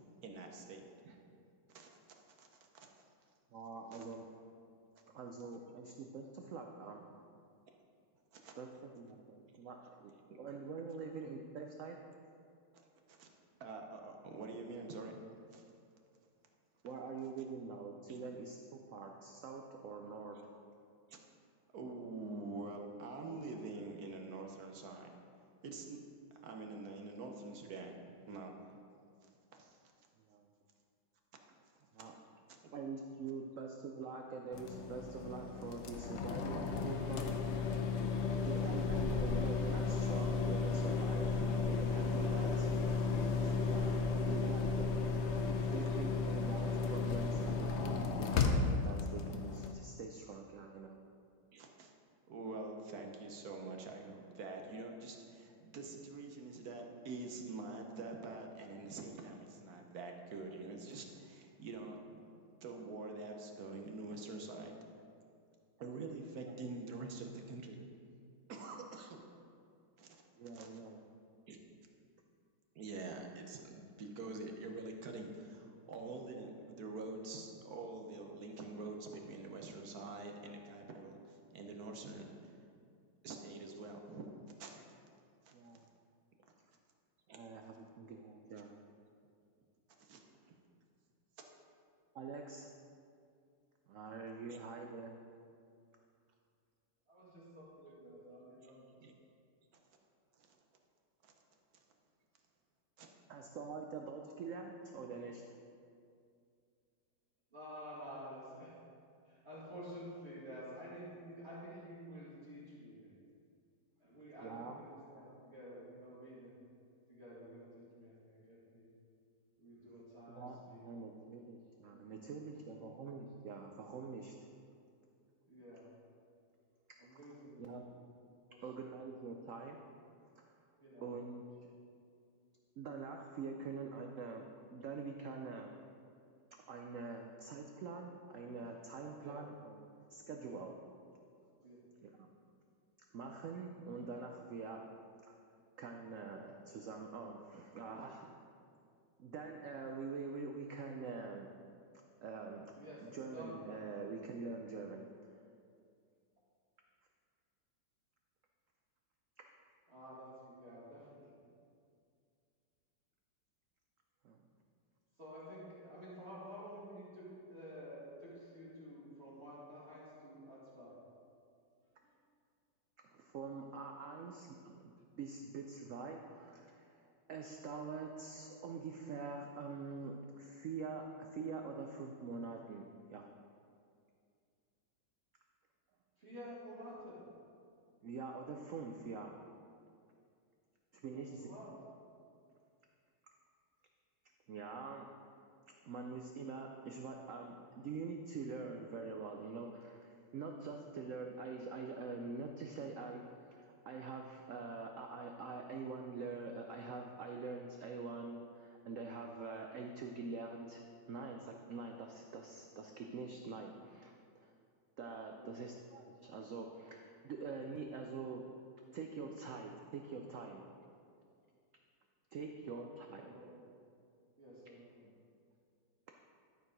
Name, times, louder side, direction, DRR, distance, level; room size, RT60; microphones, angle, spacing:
voice 1, 0.2-1.2 1.7-1.9 2.4-2.5 2.7-2.9 3.9-4.0 8.3-8.5 10.3-10.4 12.7-12.8 13.1-13.3 13.6-15.2 15.5-15.6 21.1-21.2 21.7-25.1 25.6-26.0 26.4-28.8 29.5-29.8 32.5-32.6 43.4-43.5 44.3-44.4 51.5-51.9 52.3-64.7 65.8-67.8 68.5-69.2 70.0-70.2 70.5-70.7 71.5-71.6 72.7-82.5 83.2-84.2 84.6-84.8 85.4-85.5 87.3-87.4 90.0-90.2 99.0-99.1 100.4-100.5 101.2-101.3 103.0-103.1, right 3 dB, 60° right, 3 dB, 1.2 m, -46 dB
voice 2, 3.5-4.3 5.1-7.2 8.6-12.0 16.8-20.5 30.3-30.5 31.9-32.2 32.7-37.3 37.6-37.7 38.4-42.8 43.6-44.0 44.2-45.0 45.3-45.4 45.7-51.0 66.5-66.6 70.4-71.0 85.5-85.9 87.3-88.8 92.1-92.7 93.9-95.2 103.3-105.4 114.4-114.8 120.3-124.3 127.6-127.9 128.6-129.8 130.4-130.6 131.0-131.4 132.8-135.8 136.5-139.8 140.1-140.7 142.0-142.3 143.1-144.9 145.2-145.4 145.8-148.3 149.2-151.5 152.2-152.7 153.0-155.1 159.4-159.5 164.2-164.4 173.0-174.8 175.1-177.0 177.3-182.8 183.1-183.3 188.0-189.4 191.0-191.5 194.5-195.2 195.8-203.2 203.5-210.8 211.1-214.5 215.0-218.4 218.9-220.7 222.3-223.3 225.0-225.1 226.1-226.2, right 4 dB, 80° right, 3 dB, 0.7 m, -45 dB
sound 1, 34.5-49.7, left 4 dB, 85° left, 0.6 m, -34 dB
voice 3, 97.1-99.0 107.5-108.8 109.3-113.2 114.0-116.6 117.1-118.9 119.6-120.4 120.7-121.0 121.9-122.3 122.9-123.0 125.4-125.9 127.0-128.0 128.5-128.6 130.8-131.1 139.2-139.4 140.4-140.6 141.6-141.8 152.8-153.6 159.9-161.4 165.2-171.0 172.0-172.1 186.2-187.2 191.0-191.8 215.4-215.7 223.2-223.7 224.4-225.0, equal, 35° right, -9 dB, 2.4 m, -51 dB
12.5 x 4.6 x 5.1 m, 2.3 s
omnidirectional pair, 2.0 m